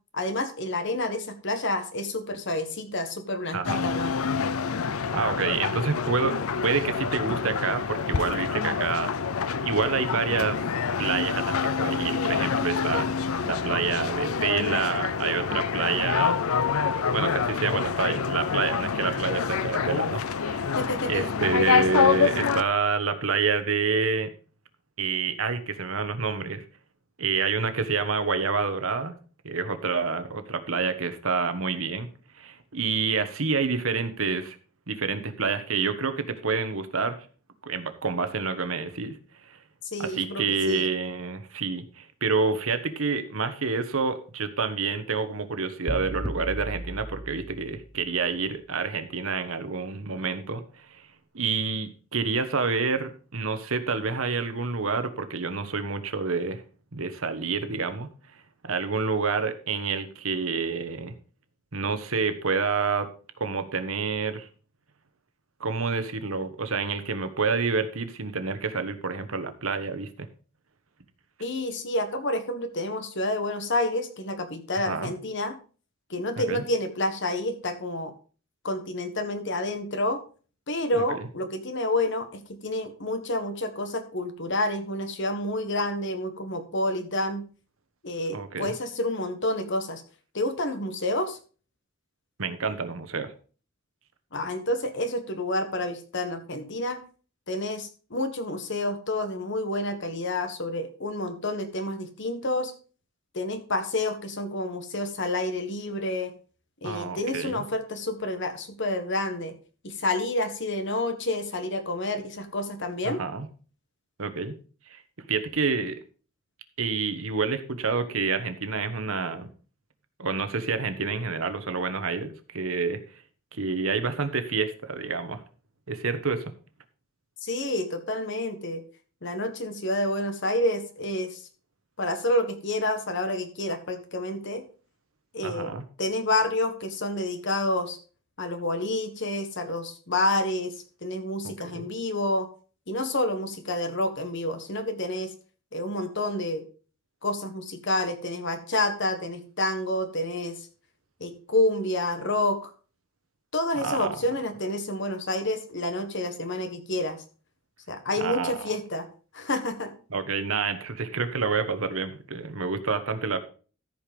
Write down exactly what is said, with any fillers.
Además, la arena de esas playas es súper suavecita, súper blanquita, Ajá. ¿no? Ah, ok. Entonces puedo, puede que sí te guste acá, porque igual viste que acá, igual hay varias playas a las que puedes ir. Por ejemplo, está la playa de Tela, hay otra playa, bueno, casi se llama la playa, la playa, no es que la playa sea de Tela, ¿no? Este, está la playa de, y, ay, que se me van los nombres. Y hay una que se llama Guayaba Dorada, que es otra, otra playa que está muy bien. Y así hay diferentes, diferentes playas que yo creo que te pueden gustar en ba- con base en lo que me decís. Sí, yo Así creo que sí. que sí, pero fíjate que más que eso, yo también tengo como curiosidad de los lugares de Argentina porque viste que quería ir a Argentina en algún momento y quería saber, no sé, tal vez hay algún lugar, porque yo no soy mucho de, de salir, digamos, algún lugar en el que no se pueda como tener. ¿Cómo decirlo? O sea, en el que me pueda divertir sin tener que salir, por ejemplo, a la playa, ¿viste? Y sí, acá por ejemplo tenemos Ciudad de Buenos Aires, que es la capital Ajá, argentina, que no, te- no ok, tiene playa ahí, está como continentalmente adentro, ok, pero lo que tiene de bueno es que tiene mucha, mucha cosa cultural, es una ciudad muy grande, muy cosmopolita, eh, ok. puedes hacer un montón de cosas. ¿Te gustan los museos? Me encantan los museos. Ah, entonces eso es tu lugar para visitar en Argentina. Tenés muchos museos, todos de muy buena calidad, sobre un montón de temas distintos. Tenés paseos que son como museos al aire libre. Eh, Ah, ok. tenés una oferta súper gra- súper grande. Y salir así de noche, salir a comer y esas cosas también. Ajá, ok. Y fíjate que y- igual he escuchado que Argentina es una, o no sé si Argentina en general o solo Buenos Aires, que, que hay bastante fiesta, digamos. ¿Es cierto eso? Sí, totalmente. La noche en Ciudad de Buenos Aires es para hacer lo que quieras a la hora que quieras prácticamente. Eh, Ajá, tenés barrios que son dedicados a los boliches, a los bares, tenés ok. músicas en vivo, y no solo música de rock en vivo, sino que tenés eh, un montón de cosas musicales, tenés bachata, tenés tango, tenés eh, cumbia, rock. Todas esas opciones las Ah, tenés en Buenos Aires la noche de la semana que quieras. O sea, hay mucha ah. fiesta. Ok, nada, entonces creo que la voy a pasar bien porque me gusta bastante la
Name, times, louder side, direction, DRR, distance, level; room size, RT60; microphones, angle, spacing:
voice 1, 0.1-4.1 20.7-21.3 39.9-40.8 71.4-75.5 76.1-78.1 78.6-80.2 80.7-87.4 88.0-90.0 90.3-91.4 94.3-97.0 97.5-102.7 103.3-106.3 106.8-109.5 109.8-113.2 127.4-128.8 129.2-131.4 132.0-134.6 135.3-138.0 138.4-140.7 141.0-142.5 142.9-145.3 145.7-146.6 147.2-150.7 151.2-152.7 153.5-157.2 157.9-159.1 159.3-159.9, left 1 dB, 60° left, 8 dB, 1.5 m, -29 dB
voice 2, 3.5-3.9 5.1-6.4 6.6-9.1 9.6-10.6 11.0-16.4 17.1-20.7 21.1-24.3 25.0-26.6 27.2-29.2 29.4-32.1 32.4-34.6 34.9-37.2 37.6-39.1 39.5-39.6 40.0-51.0 51.3-56.6 56.9-58.1 58.6-61.1 61.7-63.1 63.4-64.5 65.6-70.3 74.9-75.1 76.4-76.6 80.9-81.3 88.3-88.7 92.4-93.3 106.8-107.6 113.0-113.5 114.2-114.5 114.9-115.0 115.3-116.0 116.8-119.5 120.2-123.0 123.6-125.4 125.9-126.5 135.4-135.8 141.4-141.8 153.8-154.1 158.2-158.7 160.1-163.4, right 4 dB, 75° right, 10 dB, 1.2 m, -28 dB
sound 1, 3.6-22.6, left 6 dB, 85° left, 0.6 m, -26 dB
sound 2, 45.9-48.0, equal, ahead, 0.5 m, -35 dB
14.0 x 5.2 x 5.2 m, 0.38 s
head